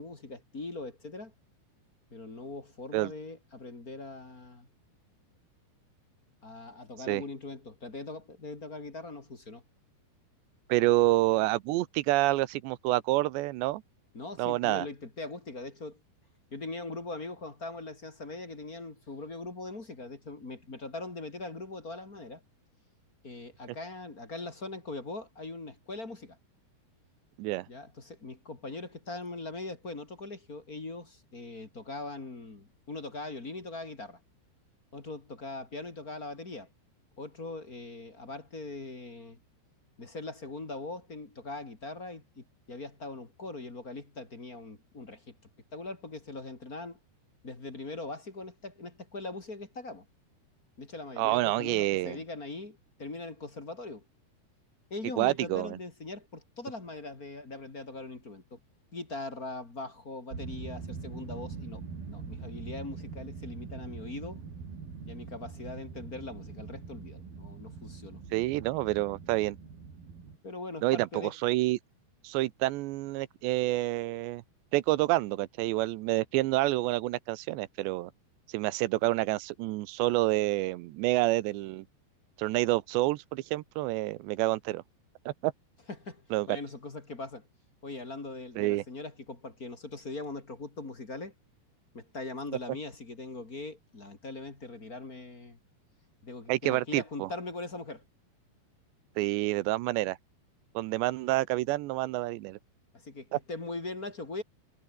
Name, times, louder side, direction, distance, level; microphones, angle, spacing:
voice 1, 0.0-1.3 2.1-4.7 6.4-9.6 14.1-16.0 16.5-22.4 23.2-26.4 27.7-34.2 34.9-36.7 37.2-39.4 40.0-45.3 45.7-47.0 47.4-50.0 50.8-54.0 54.9-58.6 58.9-61.8 62.1-64.4 65.0-68.2 70.4-71.3 85.9-87.5 87.8-91.3 91.9-95.6 96.2-98.0 102.9-104.4, left 2 dB, 25° left, 2.8 m, -41 dB
voice 2, 10.7-13.8 14.4-14.9 27.4-27.7 51.2-52.2 55.2-55.8 68.3-69.6 70.8-71.8 72.2-74.4 74.7-78.1 78.5-81.9 82.4-84.8 85.3-85.5 86.3-86.5 88.6-88.8 96.5-97.3 99.2-100.2 100.7-102.6 103.3-103.4, right 18 dB, 85° right, 3.1 m, -28 dB
sound 1, 60.3-70.4, right 5 dB, 55° right, 7.1 m, -43 dB
omnidirectional pair, 5.0 m